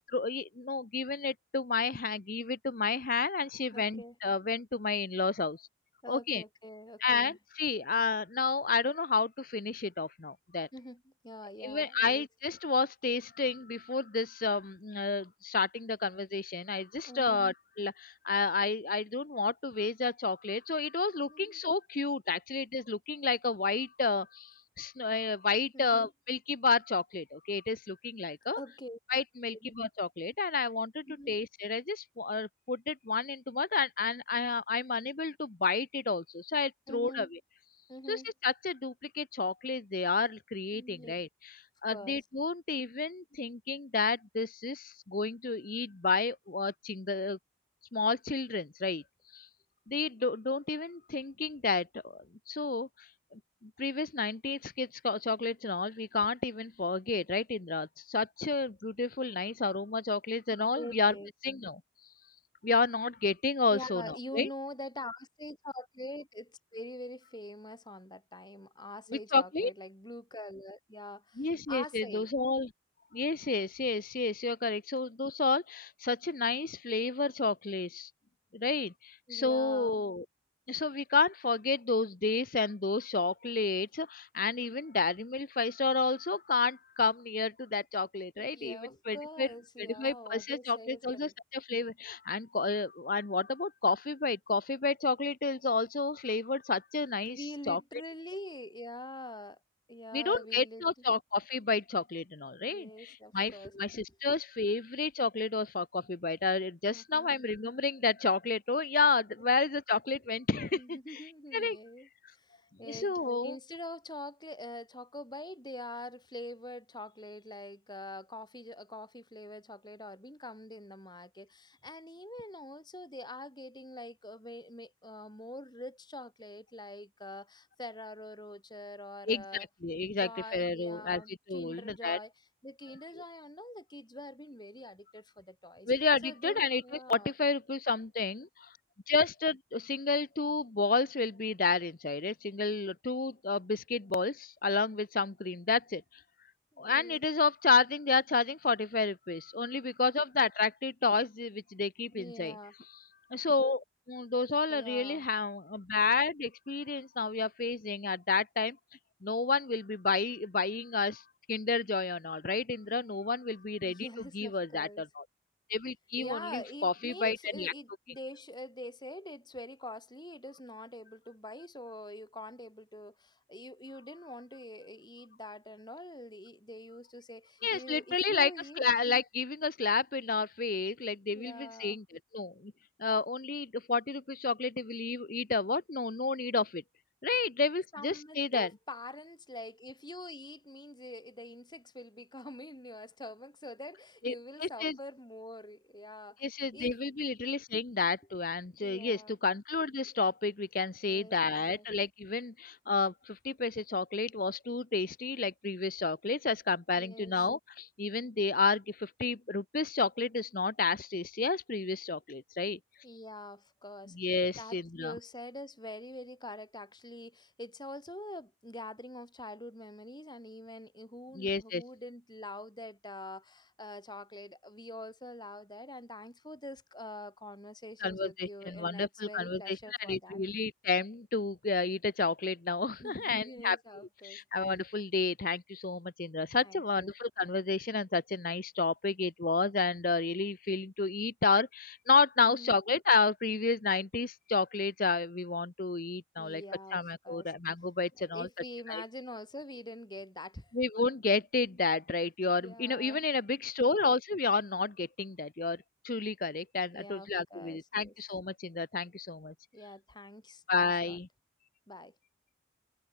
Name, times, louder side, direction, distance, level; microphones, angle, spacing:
voice 1, 0.1-5.6 6.1-6.4 7.0-10.7 11.6-28.6 29.1-37.4 38.1-47.4 47.9-49.0 49.3-49.5 49.9-53.4 53.8-61.1 61.4-61.8 62.6-64.5 69.1-69.7 71.4-72.7 73.1-78.1 78.5-80.2 80.7-89.5 89.8-97.4 97.7-97.8 100.1-111.2 111.5-111.8 112.9-113.5 129.3-132.2 135.9-138.7 139.1-146.2 146.8-152.5 153.3-158.8 159.2-161.2 161.5-164.1 164.3-165.2 165.7-167.7 177.6-178.5 178.8-182.0 182.3-182.7 183.0-186.8 187.2-188.7 194.2-194.9 196.4-212.8 214.1-215.1 221.4-221.8 228.0-233.8 234.2-246.6 246.9-248.5 248.9-249.0 250.7-255.8 256.0-259.5 260.7-261.3, left 4 dB, 45° left, 0.8 m, -31 dB
voice 2, 3.7-4.1 6.0-7.4 10.7-12.2 17.1-17.4 21.3-21.6 25.7-26.1 28.6-29.0 29.5-29.8 31.1-31.4 36.9-37.3 37.9-38.3 40.7-41.1 41.9-42.2 60.7-61.3 63.7-72.3 79.3-80.0 88.4-91.3 97.3-99.6 99.9-100.8 102.6-103.8 106.9-107.3 110.7-112.1 112.3-113.1 113.4-129.7 130.0-132.3 132.6-135.9 136.2-137.3 146.7-147.2 152.1-152.7 154.7-155.3 163.8-165.0 166.2-178.8 181.3-182.0 187.9-196.5 196.7-196.9 198.8-199.4 201.1-201.3 201.7-201.8 207.0-207.3 213.0-214.2 214.6-230.4 233.0-234.4 236.6-237.1 242.4-242.8 246.4-247.5 248.3-250.7 252.6-253.2 256.9-258.1 259.7-261.2 261.9-262.1, left 1 dB, 20° left, 7.1 m, -45 dB
head